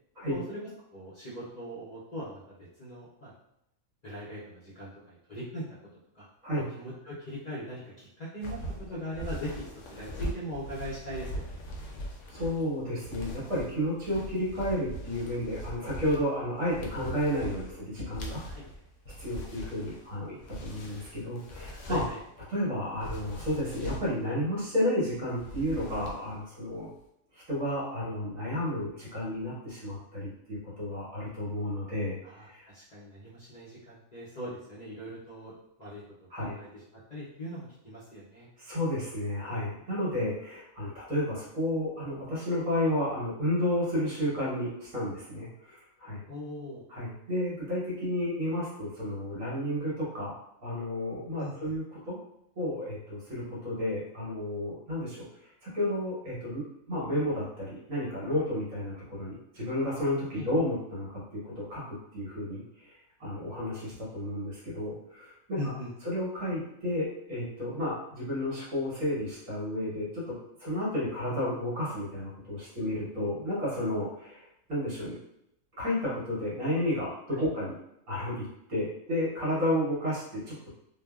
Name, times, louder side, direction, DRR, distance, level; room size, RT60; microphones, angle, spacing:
voice 1, 0.3-0.6 0.9-2.4 2.8-3.3 4.0-5.7 6.1-6.3 6.7-8.6 8.9-11.4 18.5-18.6 21.7-22.2 32.2-35.5 35.8-36.0 36.4-36.7 37.1-38.5 46.3-46.8 51.4-51.5 60.3-60.5 65.6-65.9 77.3-77.4, equal, 45° left, -9 dB, 0.5 m, -40 dB
sound 1, 8.4-22.4 22.9-24.2 25.3-26.4 26.7-27.0, equal, 70° left, 0.8 m, -41 dB
voice 2, 12.3-18.4 19.2-22.0 22.5-26.9 27.3-32.2 32.5-32.6 36.3-36.5 38.6-46.2 46.9-50.4 50.6-52.1 52.6-65.6 66.0-70.3 70.6-75.1 75.8-77.8 78.1-80.7, left 1 dB, 65° right, -7 dB, 1.6 m, -32 dB
3.1 x 2.0 x 2.3 m, 0.79 s
omnidirectional pair, 1.5 m